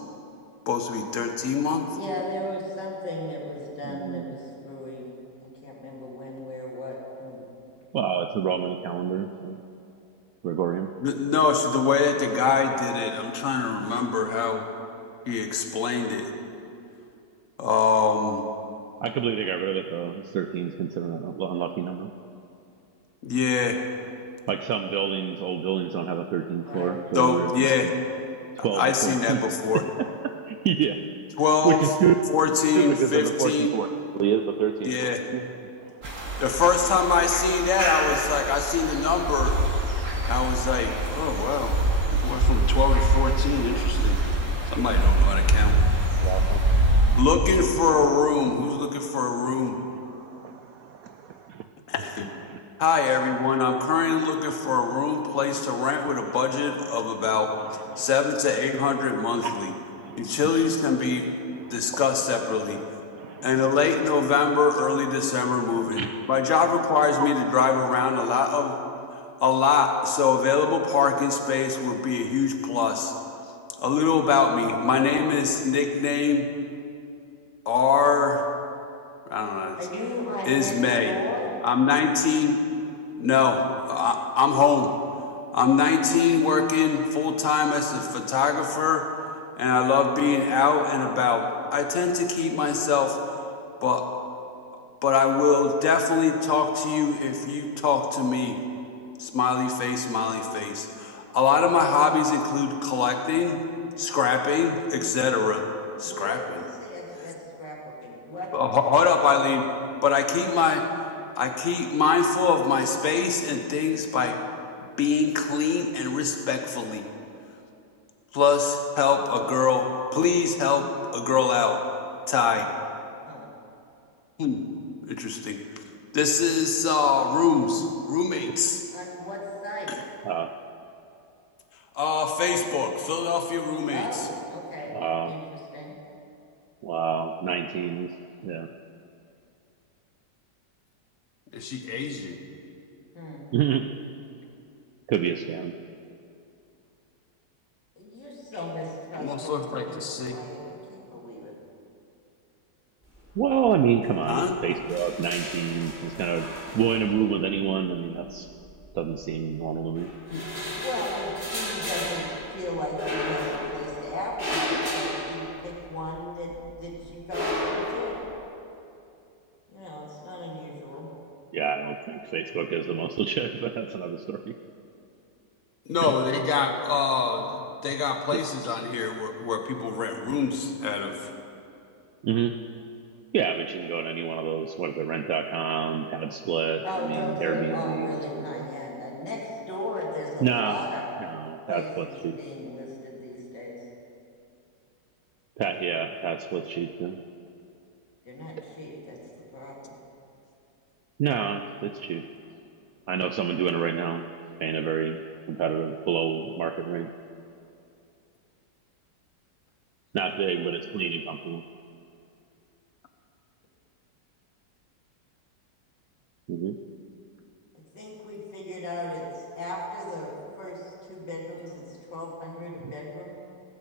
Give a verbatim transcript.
Supposed to be thirteen months? Yeah, there was something that was done that was really, I can't remember when, where, what. Well, it's a Roman calendar, so Gregorian. No, so the way that the guy did it, I'm trying to remember how he explained it. Um, I completely got rid of it though. thirteen is considered an unlucky number. Yeah. Like some buildings, old buildings don't have a thirteenth floor. So yeah. I've seen that before. Yeah. twelve, fourteen, fifteen. Yeah. The first time I seen that, I was like, I seen the number. I was like, oh wow. It went from twelve to fourteen. Interesting. Somebody don't know how to count. Looking for a room. Who's looking for a room? Hi everyone. I'm currently looking for a room place to rent with a budget of about seven to eight hundred monthly. Utilities can be discussed separately. And a late November, early December move-in. My job requires me to drive around a lot of a lot, so available parking space would be a huge plus. A little about me. My name is nickname R. I don't know. Is May. I'm nineteen. No, I, I'm home. I'm nineteen, working full time as a photographer, and I love being out and about. I tend to keep myself, but but I will definitely talk to you if you talk to me. Smiley face, smiley face. A lot of my hobbies include collecting, scrapping, et cetera. Scrapping. Oh, hold up, Eileen. But I keep my I keep mindful of my space and things by being clean and respectfully. Plus, help a girl. Please help a girl out. Ty. Hmm. Interesting. This is uh, rooms, roommates. On what site? Uh, uh, Facebook, Philadelphia roommates. Oh, okay. Wow. Interesting. Wow, nineteen. Yeah. Is she Asian? Hmm. Could be a scam. You're so mistrustful. I'd like to see. Well, I mean, come on, huh? Facebook, nineteen, just kind of willing to move with anyone. I mean, that's doesn't seem normal to me. Well, she doesn't feel like she has a place to act. She picked one that, that she felt comfortable. You know, it's not unusual. Yeah, I don't think Facebook is the most legit, but that's another story. No, they got uh, they got places on here where, where people rent rooms out of. Mm-hmm. Yeah, but you can go to any one of those, what is it, rent dot com, Pad Split, oh, I mean, no, Airbnb. Oh, really not yet. Next door, there's a no, lot of no, Pad Split's cheap. Being listed these days. Pat, yeah, Pad Split's cheap too. They're not cheap, that's the problem. No, it's cheap. I know someone doing it right now, paying a very competitive, below market rate. Not big, but it's clean and comfortable. Mm-hmm. I think we figured out it's after the first two bedrooms, it's twelve hundred a bedroom.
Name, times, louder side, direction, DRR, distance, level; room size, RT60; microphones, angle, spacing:
voice 1, 0.7-1.9 11.0-14.6 15.3-16.3 17.6-18.4 23.2-23.8 27.1-27.9 28.6-29.8 31.4-31.8 32.3-33.7 34.8-35.2 36.4-39.5 40.2-41.7 42.1-44.2 44.7-45.8 47.1-49.8 51.9-52.3 52.8-57.5 58.0-59.7 60.2-61.3 61.7-62.8 63.4-68.8 69.4-73.1 73.8-76.5 77.7-78.4 79.3-79.8 80.5-81.1 81.6-82.5 83.2-84.9 85.5-89.0 89.6-93.2 93.8-94.0 95.0-98.6 99.2-103.6 104.0-105.6 106.0-106.6 108.5-109.6 110.0-110.8 111.4-114.4 115.0-117.0 118.3-120.9 121.1-121.8 122.3-122.7 124.4-124.6 125.0-125.6 126.1-128.8 132.0-134.0 141.5-142.4 149.1-150.4 154.3-154.5 160.3-160.4 175.9-181.2, left 6 dB, 50° left, 5 dB, 1.3 m, -23 dB
voice 2, 1.9-5.1 5.6-7.5 26.6-27.0 40.0-40.1 79.8-81.5 106.0-108.5 123.3-123.5 128.9-129.9 133.9-135.0 135.2-136.0 143.1-143.4 148.0-151.5 160.8-168.2 169.7-171.1 186.8-191.1 191.7-193.8 198.2-199.2 199.5-199.9 217.9-220.3 220.6-221.8 222.1-223.4, left 1 dB, 75° left, -2 dB, 3.0 m, -35 dB
voice 3, 3.8-4.3 7.9-9.6 10.4-10.9 19.0-22.1 24.5-27.9 28.5-29.4 30.4-31.0 31.6-32.1 32.7-33.9 34.2-35.4 35.8-36.0 46.2-46.7 48.8-48.9 49.5-51.7 52.5-52.6 57.6-58.1 59.4-60.5 61.5-62.0 63.1-63.8 65.9-66.1 130.2-130.5 134.9-135.3 136.8-138.1 138.4-138.7 143.5-143.9 145.1-145.8 153.4-156.5 156.7-158.5 158.9-160.1 171.5-174.5 176.0-176.1 178.3-178.4 182.2-182.6 183.3-188.2 188.5-188.7 190.4-190.8 191.2-192.4 195.6-197.2 201.2-202.2 203.1-204.2 204.6-205.2 205.5-207.1 210.1-211.6 216.5-216.8 222.8-222.9, right 8 dB, 70° right, 7 dB, 0.8 m, -28 dB
sound 1, 36.0-47.2, right 1 dB, 55° right, 2.6 m, -23 dB
sound 2, 153.2-153.7 153.9-154.1 154.4-157.6 158.5-159.4 159.9-166.1 166.5-168.4, left 1 dB, 5° right, 3.7 m, -33 dB
17.5 x 8.2 x 7.4 m, 2.7 s
omnidirectional pair, 1.9 m